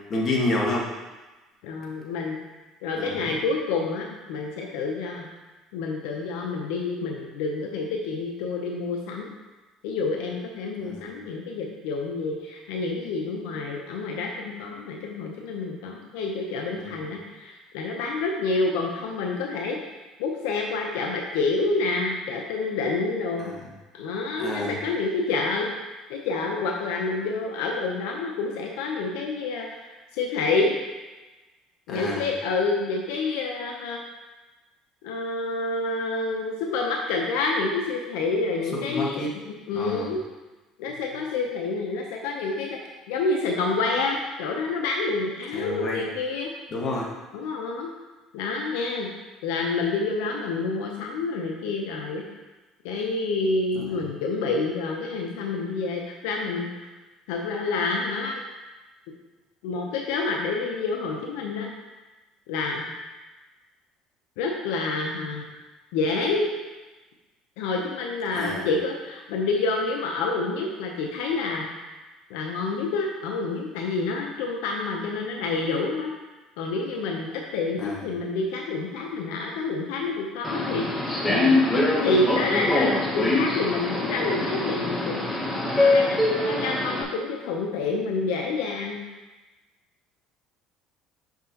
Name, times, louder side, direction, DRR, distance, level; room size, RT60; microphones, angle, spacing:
voice 1, 0.1-0.8 3.0-3.2 10.8-10.9 23.4-23.5 24.4-24.7 31.9-32.3 38.9-39.3 39.7-40.1 45.5-46.1 46.7-47.1 53.8-54.0 68.3-68.7 77.8-78.1, left 2 dB, 35° left, -3 dB, 1.5 m, -28 dB
voice 2, 1.6-2.4 2.8-5.3 5.7-9.2 9.8-19.8 20.2-23.5 23.9-25.7 26.1-29.9 30.1-30.7 31.9-34.0 35.0-40.2 40.8-42.8 43.1-46.5 47.3-47.9 48.3-49.1 49.4-52.2 52.8-56.7 57.3-58.4 59.6-61.7 62.5-62.9 64.4-65.5 65.9-66.5 67.6-71.7 72.3-76.1 76.6-81.6 82.0-85.3 85.7-89.0, left 3 dB, 90° left, 0 dB, 0.7 m, -28 dB
Subway metro underground, 80.4-87.0, left 2 dB, 15° left, 0.9 m, -24 dB
6.1 x 5.9 x 2.9 m, 1.2 s
cardioid pair, 120°, 0 cm